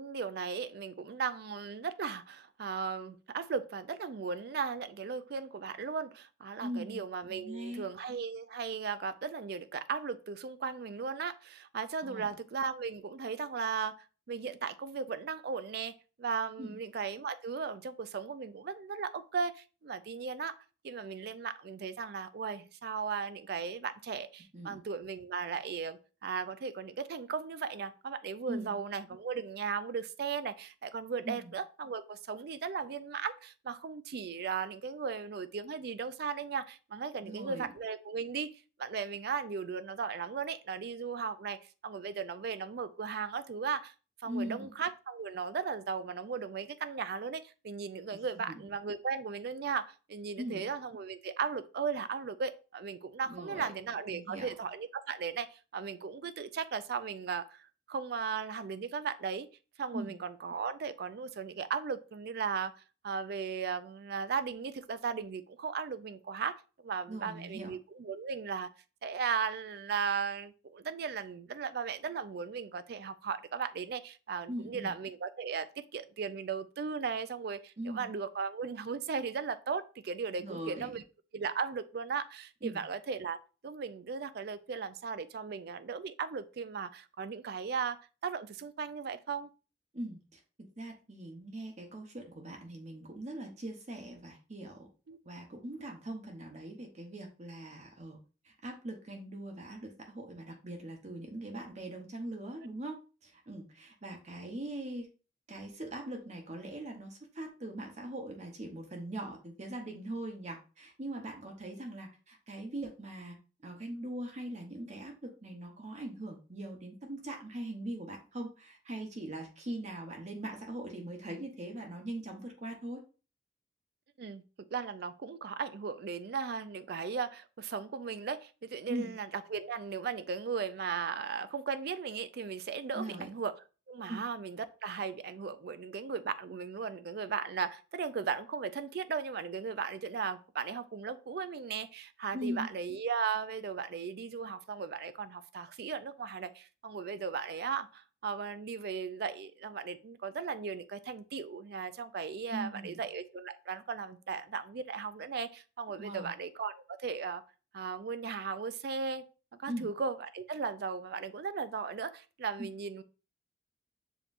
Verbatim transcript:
Điều này ấy, mình cũng đang, ừm, rất là, ờ, áp lực và rất là muốn, a, nhận cái lời khuyên của bạn luôn. Đó là cái Ừm, điều mà mình nghe. thường hay hay, a, gặp rất là nhiều những cái áp lực từ xung quanh mình luôn á. À, cho dù là Ồ. thực ra mình cũng thấy rằng là mình hiện tại công việc vẫn đang ổn nè, và Ừm. những cái mọi thứ ở trong cuộc sống của mình cũng rất rất là ô kê. Nhưng mà tuy nhiên á, khi mà mình lên mạng mình thấy rằng là, uầy, sao, a, những cái bạn trẻ bằng Ừm. tuổi mình mà lại, ờ, à, có thể có những cái thành công như vậy nhỉ? Các bạn ấy vừa Ừm. giàu này, còn mua được nhà, mua được xe này, lại còn vừa đẹp Ừm. nữa, xong rồi cuộc sống thì rất là viên mãn. Mà không chỉ là những cái người nổi tiếng hay gì đâu xa đâu nha, mà ngay cả những cái người bạn Rồi. bè của mình đi, bạn bè mình á, nhiều đứa nó giỏi lắm luôn ấy, nó đi du học này, xong rồi bây giờ nó về nó mở cửa hàng các thứ à, xong rồi đông Ừm. khách, xong rồi nó rất là giàu mà nó mua được mấy cái căn nhà luôn ấy. Mình nhìn những cái người bạn và người quen của mình luôn nha, mình nhìn như thế Ừm. là xong rồi mình thấy áp lực ơi là áp lực ấy. Và mình cũng đang không biết làm Rồi, thế nào để mình có thể hiểu. giỏi như các bạn đấy này. Và mình cũng cứ tự trách là sao mình, à, không, a, làm được như các bạn đấy. Xong rồi mình Ừm. còn có thể có một số những cái áp lực như là, ờ, về, ờ, là gia đình đi, thực ra gia đình thì cũng không áp lực mình quá, nhưng mà ba Rồi, mẹ mình mình hiểu. thì cũng muốn mình là sẽ, a, là cũng tất nhiên là rất là ba mẹ rất là muốn mình có thể học hỏi được các bạn đấy này, và Ừm, cũng như là ừm. mình có thể, à, tiết kiệm tiền mình đầu tư này, xong rồi nếu mà Ừm. được, ờ, mua nhà mua xe thì rất là tốt, thì cái điều đấy cũng khiến cho mình Rồi. cực kỳ là áp lực luôn á. Thì bạn Ừm. có thể là giúp mình đưa ra cái lời khuyên làm sao để cho mình, à, đỡ bị áp lực khi mà có những cái, a, tác động từ xung quanh như vậy không? Ừm, thực ra thì nghe cái câu chuyện của bạn thì mình cũng rất là chia sẻ và hiểu và cũng cảm thông phần nào đấy về cái việc là, ờ, áp lực ganh đua và áp lực xã hội và đặc biệt là từ những cái bạn bè đồng trang lứa, đúng không? Ừm, và cái cái sự áp lực này có lẽ là nó xuất phát từ mạng xã hội và chỉ một phần nhỏ từ phía gia đình thôi nhỉ? Nhưng mà bạn có thấy rằng là cái việc mà, ờ, ganh đua hay là những cái áp lực này nó có ảnh hưởng nhiều đến tâm trạng hay hành vi của bạn không? Hay chỉ là khi nào bạn lên mạng xã hội thì mới thấy như thế và nó nhanh chóng vượt qua thôi? Ừm, thực ra là nó cũng có ảnh hưởng đến, a, những cái, a, cuộc sống của mình đấy. Ví dụ như Ừm. là đặc biệt là nếu mà những cái người mà không quen biết mình ấy thì mình sẽ đỡ bị Rồi. ảnh hưởng. Nhưng mà Ừm. á, mình rất là hay bị ảnh hưởng bởi những cái người bạn của mình luôn, những cái người bạn là tất nhiên người bạn cũng không phải thân thiết đâu, nhưng mà những cái người bạn ấy chuyện là bạn ấy học cùng lớp cũ với mình nè. À, thì Ừm. bạn ấy, a, bây giờ bạn ấy đi du học xong rồi bạn ấy còn học thạc sĩ ở nước ngoài này, xong rồi bây giờ bạn ấy á, ờ, đi về dạy, xong bạn ấy có rất là nhiều những cái thành tựu là trong cái, a bạn ấy Ừm. dạy ở trường đại đoán còn làm đả giảng viên đại học nữa nè. Xong rồi bây giờ Wow! bạn ấy còn có thể, ờ, ờ, mua nhà, mua xe, các Ừm. thứ cơ, bạn ấy rất là giàu và bạn ấy cũng rất là giỏi nữa. Là Ừm. mình nhìn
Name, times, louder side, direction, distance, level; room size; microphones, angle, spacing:
voice 1, 0.0-14.0 14.3-15.9 16.2-20.5 20.8-38.5 38.8-41.6 41.8-43.9 44.2-57.6 57.9-59.5 59.8-66.6 66.8-68.7 69.0-81.0 81.3-83.4 83.6-89.5 95.1-95.2 124.2-124.4 124.7-133.5 133.9-157.4 157.7-159.2 159.6-163.0, right 6 dB, 60° right, 0.4 m, -36 dB
voice 2, 6.6-7.0 7.3-7.9 12.0-12.3 16.6-16.7 24.5-24.8 28.5-28.8 31.2-31.4 37.2-37.7 44.3-44.7 48.5-48.6 50.4-50.6 53.3-53.7 54.1-54.5 59.9-60.2 67.1-67.7 74.5-75.0 77.8-78.0 80.4-80.9 82.6-82.8 89.9-90.4 90.8-94.9 95.3-98.2 98.4-103.0 103.2-105.1 105.5-113.4 113.6-123.0 128.9-129.1 132.9-133.3 134.1-134.2 142.3-142.7 152.5-153.0 156.0-156.3 159.7-159.9 162.6-162.7, right 1 dB, 40° right, 0.8 m, -41 dB
7.1 x 2.9 x 2.5 m
head